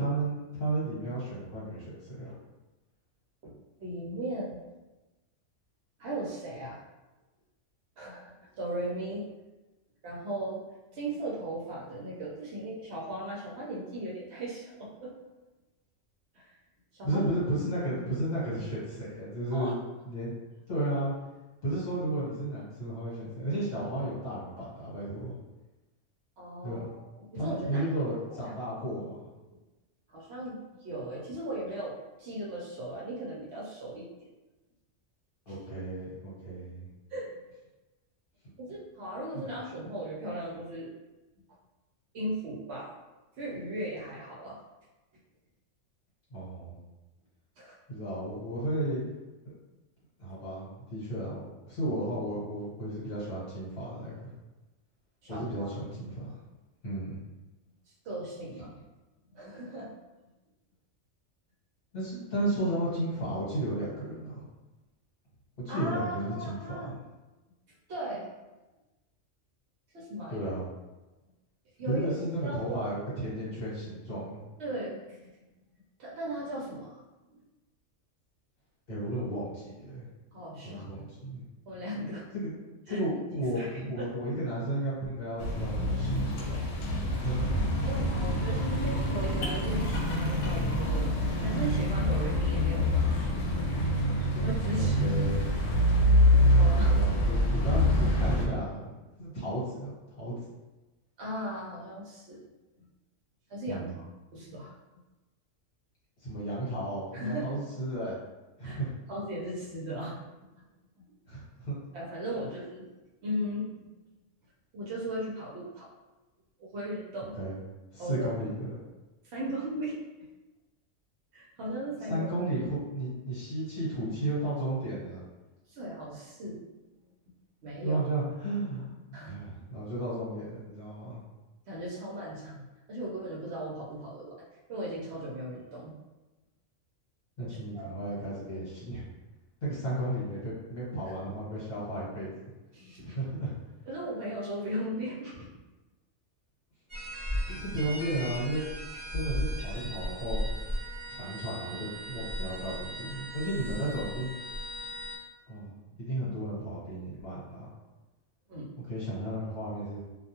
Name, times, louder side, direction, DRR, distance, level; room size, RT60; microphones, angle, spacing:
voice 1, 0.0-2.3 17.0-19.7 20.0-20.3 20.7-21.1 21.6-25.3 26.6-26.9 27.3-29.2 35.5-36.9 39.3-39.5 46.3-46.8 47.9-49.0 50.2-54.1 55.3-56.3 56.8-57.2 61.9-64.3 65.6-66.9 70.3-70.7 71.9-74.4 78.9-80.1 80.6-81.4 82.3-82.5 82.9-86.6 87.1-87.6 94.8-95.4 96.8-100.4 103.7-103.9 106.2-108.1 108.6-108.9 111.3-111.7 117.3-117.6 117.9-118.7 122.1-125.3 127.8-131.2 137.4-139.1 139.6-142.3 143.0-143.5 147.5-148.6 149.1-150.5 151.1-154.3 155.5-155.7 156.0-157.7 158.9-160.0, right 1 dB, 50° left, -9 dB, 1.2 m, -33 dB
voice 2, 3.4-4.6 6.0-6.8 8.0-9.3 10.0-10.6 10.9-15.1 16.3-16.5 16.9-17.3 19.5-19.7 26.4-26.8 27.2-27.9 28.4-28.5 30.1-34.3 35.5-35.6 37.1-37.3 38.6-40.9 42.1-42.9 43.4-44.6 47.6-47.8 55.2-55.7 58.0-58.7 59.3-59.9 65.7-66.9 67.9-68.3 69.9-70.5 71.8-72.1 72.4-72.9 74.6-75.3 76.0-77.0 77.3-77.4 80.3-80.9 81.7-82.3 82.9-83.0 83.5-84.1 87.8-93.4 94.3-95.0 96.6-96.9 101.2-102.4 103.5-104.7 107.1-107.5 108.6-108.8 109.1-110.2 111.9-112.9 113.2-113.8 114.7-115.9 116.6-117.3 118.0-118.3 119.2-120.0 121.3-122.3 125.7-126.6 127.6-128.1 129.1-129.4 131.7-134.4 134.7-135.9 137.4-138.0 142.7-143.2 143.9-145.6 158.5-158.7, right 1 dB, 65° right, -4 dB, 0.8 m, -37 dB
sound 1, 85.4-98.5, left 1 dB, 75° left, 0.9 m, -26 dB
sound 2, 146.9-155.2, equal, 25° right, 1.3 m, -36 dB
2.4 x 2.2 x 2.8 m, 1.1 s
omnidirectional pair, 1.3 m